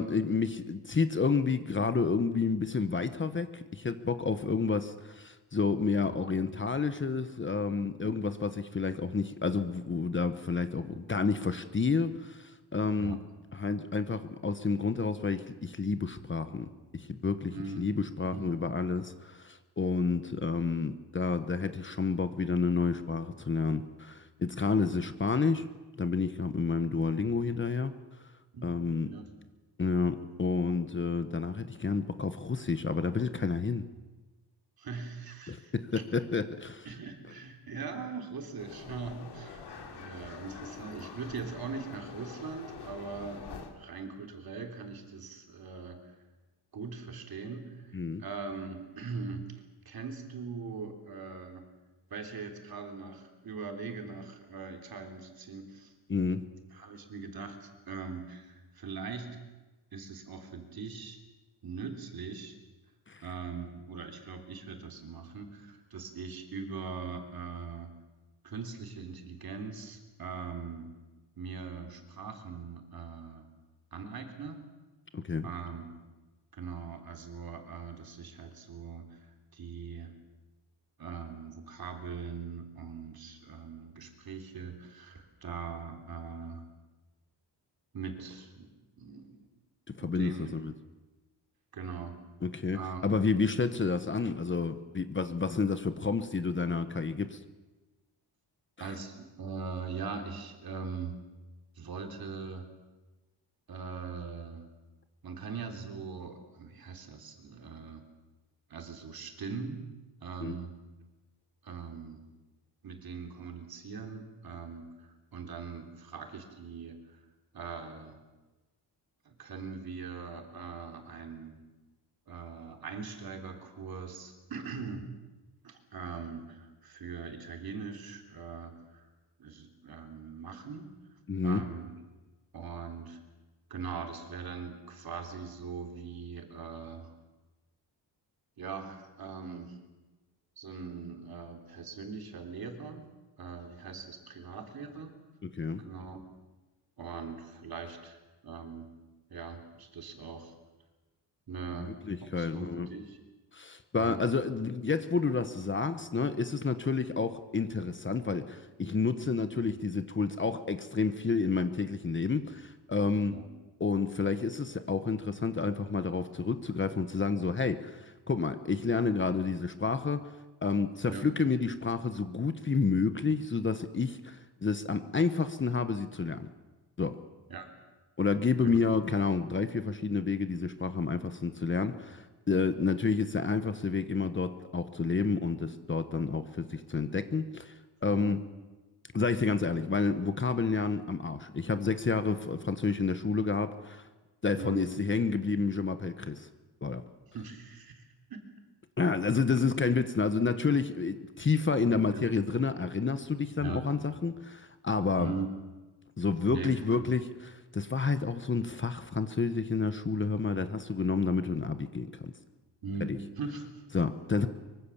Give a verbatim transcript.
Mich zieht's irgendwie gerade irgendwie ein bisschen weiter weg. Ich hätte Bock auf irgendwas so mehr Orientalisches, ähm, irgendwas, was ich vielleicht auch nicht, also wo, da vielleicht auch gar nicht verstehe. Ähm, halt einfach aus dem Grund heraus, weil ich, ich liebe Sprachen. Ich wirklich, ich liebe Sprachen über alles. Und ähm, da, da hätte ich schon Bock, wieder eine neue Sprache zu lernen. Jetzt gerade ist es Spanisch, da bin ich gerade mit meinem Duolingo hinterher. Ähm, ja, und äh, danach hätte ich gern Bock auf Russisch, aber da will keiner hin. Ja, Russisch. Ja. Ja, interessant. Ich würde jetzt auch nicht nach Russland, aber rein kulturell kann ich das äh, gut verstehen. Hm. Ähm, kennst du, äh, weil ich ja jetzt gerade nach überlege, nach äh, Italien zu ziehen, Hm. habe ich mir gedacht, ähm, vielleicht ist es auch für dich nützlich, ähm, oder ich glaube, ich werde das so machen, dass ich über äh, künstliche Intelligenz ähm, mir Sprachen äh, aneigne. Okay. Ähm, genau, also äh, dass ich halt so die ähm, Vokabeln und ähm, Gespräche da äh, mit Du verbindest das dem, damit. genau. Okay. Ähm, Aber wie, wie stellst du das an? Also, wie, was, was sind das für Prompts, die du deiner K I gibst? als, äh, ja, ich ähm, wollte, äh, man kann ja so, wie heißt das, äh, also so Stimmen Hm? ähm, ähm, mit denen kommunizieren ähm, und dann frage ich die, äh, können wir äh, einen äh, Einsteigerkurs ähm, für Italienisch äh, s- ähm, machen? Mhm. Ähm, und genau, das wäre dann quasi so wie, äh, ja, ähm, so ein äh, persönlicher Lehrer, äh, wie heißt das, Privatlehrer? Okay. Genau. Und vielleicht, ähm, ja, ist das auch eine Möglichkeit. Option für Ja. dich. War, also jetzt, wo du das sagst, ne, ist es natürlich auch interessant, weil ich nutze natürlich diese Tools auch extrem viel in meinem täglichen Leben. Ähm, und vielleicht ist es ja auch interessant, einfach mal darauf zurückzugreifen und zu sagen, so, hey, guck mal, ich lerne gerade diese Sprache, ähm, Ja, zerpflücke mir die Sprache so gut wie möglich, sodass ich es am einfachsten habe, sie zu lernen. So. ja, Oder gebe genau. mir, keine Ahnung, drei, vier verschiedene Wege, diese Sprache am einfachsten zu lernen. Äh, natürlich ist der einfachste Weg immer dort auch zu leben und es dort dann auch für sich zu entdecken. Ähm, Sage ich dir ganz ehrlich, weil Vokabeln lernen am Arsch. Ich habe sechs Jahre F- Französisch in der Schule gehabt, davon Ja. ist sie hängen geblieben, je m'appelle Chris. Voilà. Ja, also das ist kein Witz. Ne? Also natürlich äh, tiefer in der Materie drinne erinnerst du dich dann auch Ja. an Sachen, aber Mhm. so wirklich, Nee. wirklich, das war halt auch so ein Fach Französisch in der Schule, hör mal, das hast du genommen, damit du ein Abi gehen kannst. Fertig. Mhm. So, das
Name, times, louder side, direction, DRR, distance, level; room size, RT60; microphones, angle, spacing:
voice 1, 0.0-13.2 13.5-16.7 16.9-25.7 26.0-27.9 28.6-29.1 29.8-33.8 35.5-36.9 47.9-48.2 56.1-56.4 63.1-63.2 75.1-75.5 89.9-90.7 92.4-97.4 110.4-110.5 131.3-131.6 145.4-145.8 151.8-152.9 153.5-163.3 163.8-170.2 170.6-176.5 177.0-177.2 178.2-187.7 188.0-188.4 189.1-194.0 194.4-196.5 196.8-197.0 199.0-205.3 206.2-212.3 213.1-213.2 213.9-214.5, left 4 dB, 25° left, 11 dB, 1.1 m, -30 dB
voice 2, 17.5-17.9 18.3-18.5 28.5-28.7 29.0-29.3 34.8-36.1 36.9-46.0 46.7-49.5 49.9-51.7 52.1-55.9 56.7-59.4 59.9-61.2 61.6-62.5 63.2-67.9 68.4-70.9 71.4-73.5 73.9-74.6 75.4-76.0 76.5-79.2 79.5-80.1 81.0-86.6 87.9-88.7 89.0-89.3 90.0-90.7 91.7-92.2 92.7-93.2 98.8-101.2 101.8-102.7 103.7-104.7 105.2-108.0 108.7-109.9 110.2-110.8 111.6-112.2 112.8-117.0 117.5-118.2 119.3-121.6 122.3-125.1 125.6-129.1 129.4-130.9 131.4-131.9 132.5-133.2 133.7-137.2 138.6-139.8 140.6-143.1 143.4-145.2 145.8-146.2 147.0-148.9 149.3-150.5 151.5-151.9 152.2-153.2 154.0-154.2 159.5-159.9 163.3-163.5 171.1-171.2 177.5-177.7 178.6-179.0 188.0-188.4 194.6-194.9 197.3-198.0 198.3-198.4 201.9-202.2 203.6-203.9 205.2-205.5 206.5-207.1 212.8-213.1 213.4-213.9, right 5 dB, 55° right, 5 dB, 3.5 m, -41 dB
sound 1, 38.6-43.7, left 6 dB, 65° left, 3.2 m, -45 dB
24.5 x 24.0 x 7.3 m, 1.2 s
wide cardioid pair, 170°, 43 cm